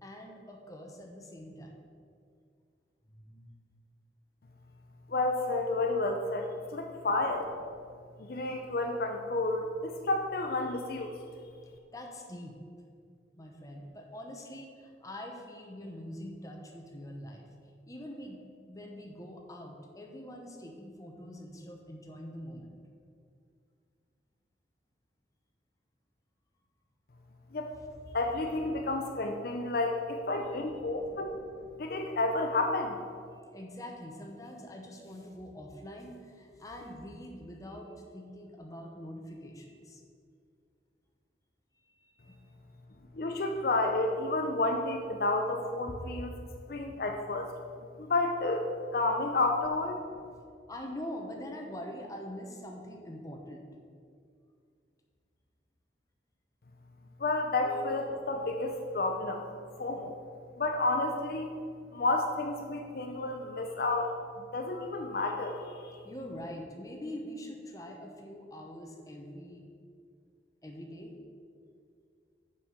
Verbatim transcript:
and a curse at the same time. Well said, very well said. It's like fire. Great when controlled, destructive when misused. That's deep, my friend. But honestly, I feel we're losing touch with real life. Even we, when we go out, everyone is taking photos instead of enjoying the moment. Yep, everything becomes content like if I didn't post, but did it ever happen? Exactly. Sometimes I just want to go offline and breathe without thinking about notifications. You should try it. Even one day without the phone feels strange at first, but uh, calming afterward. I know, but then I worry I'll miss something important. Well, that fear is the biggest problem, FOMO. But honestly, most things we think we'll miss out doesn't even matter. You're right. Maybe we should try a few hours every every day.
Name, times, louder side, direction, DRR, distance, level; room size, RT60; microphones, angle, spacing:
voice 1, 0.0-1.7 3.1-3.5 11.9-12.6 13.4-17.5 17.9-18.4 18.7-22.8 33.5-40.0 41.7-42.4 50.7-53.8 66.0-69.6 70.6-71.1, left 1 dB, 20° left, 1 dB, 0.9 m, -44 dB
voice 2, 5.1-6.5 6.7-7.5 8.2-11.1 27.5-27.7 28.1-31.3 31.8-33.0 43.1-46.3 46.7-47.5 48.0-48.6 48.9-50.0 57.2-59.4 59.8-60.1 60.6-61.5 61.9-64.1 64.5-66.0, left 2 dB, 50° left, 3 dB, 0.5 m, -30 dB
7.1 x 5.5 x 6.4 m, 2.3 s
head